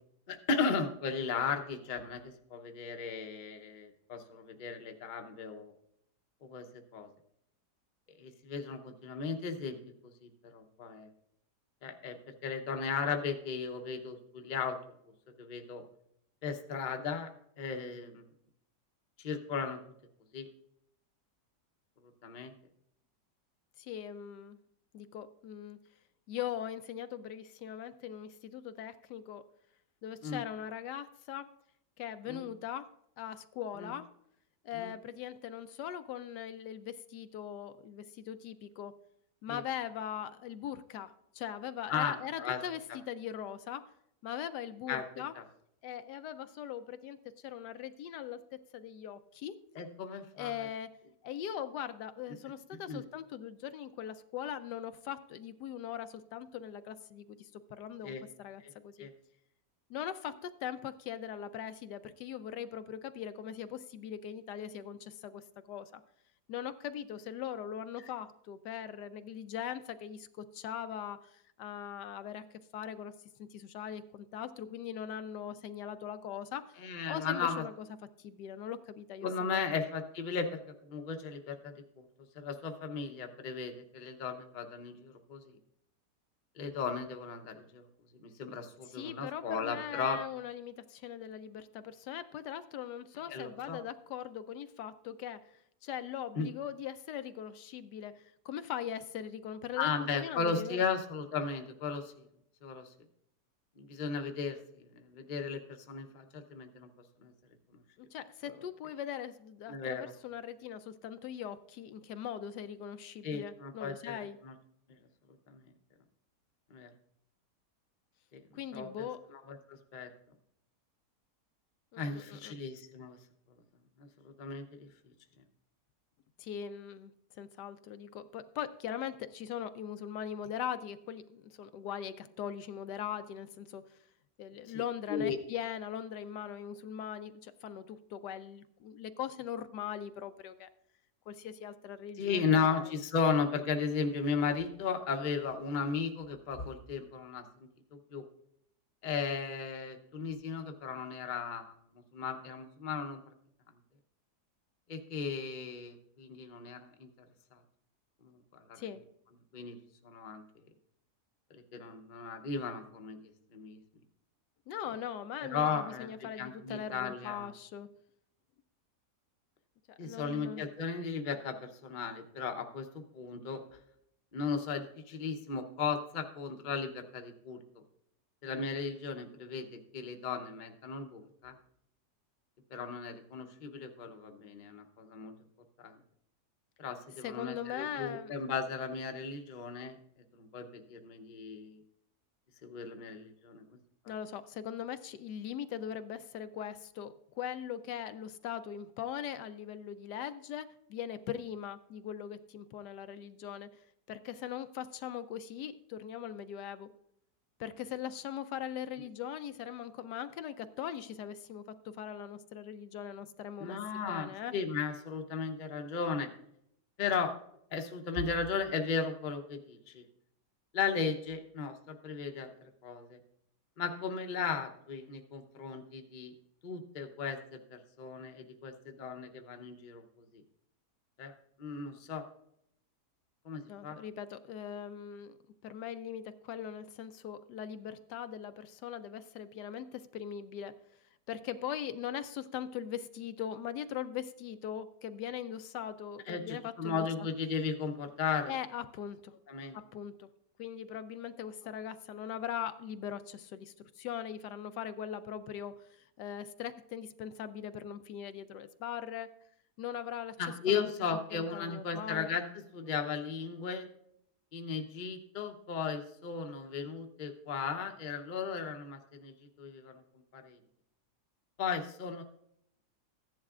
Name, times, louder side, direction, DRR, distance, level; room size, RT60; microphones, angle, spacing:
voice 1, 0.3-5.7 6.4-6.7 6.9-7.1 8.2-9.8 10.2-11.1 11.8-12.2 12.4-14.8 15.4-15.8 16.4-17.3 17.6-18.2 19.2-19.8 20.3-20.5 22.2-22.5 30.2-30.4 32.3-32.5 33.8-33.9 34.8-34.9 39.5-39.6 41.9-42.6 44.9-45.0 45.4-45.5 49.8-50.5 52.9-53.0 58.0-58.2 58.6-58.7 59.0-59.1 76.8-77.6 79.2-80.6 80.9-81.8 82.3-85.4 86.6-87.8 88.2-90.2 93.3-93.8 96.3-96.5 99.8-102.3 102.6-102.9 103.8-106.9 107.2-107.3 109.7-110.1 113.2-114.5 115.5-115.6 116.7-116.9 118.3-118.4 118.7-120.1 122.0-123.2 124.0-124.9 134.7-134.8 135.1-135.4 142.2-148.2 149.0-151.7 152.1-153.2 154.9-157.1 158.5-158.8 159.5-159.8 160.0-160.4 161.5-163.2 163.5-163.8 165.4-167.5 170.0-173.6 174.3-177.6 178.4-181.6 182.7-185.3 185.8-185.9 186.8-189.9 190.3-191.8 192.6-193.8 213.6-216.3 217.0-217.4 217.7-220.0 220.7-222.5 222.8-223.2 223.8-226.3 226.6-230.0 231.2-231.3 231.6-232.2 233.4-234.0 246.3-248.5 249.5-249.8 260.4-262.4 262.7-263.9 264.5-270.0 270.3-270.6 271.6-272.2, left 5 dB, 40° left, 5 dB, 0.7 m, -36 dB
voice 2, 23.8-24.6 24.9-25.8 26.3-29.4 30.0-31.5 32.0-32.9 33.2-34.1 34.6-38.9 39.4-43.9 44.2-45.3 45.8-49.6 50.3-50.9 51.2-59.1 59.9-66.0 66.5-73.1 73.4-76.8 77.1-77.7 78.2-79.6 88.9-100.9 108.0-114.4 118.5-119.2 121.9-122.5 126.4-127.1 127.4-134.0 134.4-140.7 141.3-142.9 158.7-159.0 164.7-167.9 169.9-170.6 187.2-188.3 194.1-203.7 204.1-206.9 207.6-214.5 233.7-235.4 235.6-240.8 241.3-247.3 248.5-249.3 249.7-250.3 250.6-259.3 259.8-260.4 260.7-260.9 261.3-262.3, left 10 dB, 80° left, 11 dB, 1.2 m, -41 dB
15.0 x 10.5 x 2.4 m, 0.73 s
omnidirectional pair, 1.8 m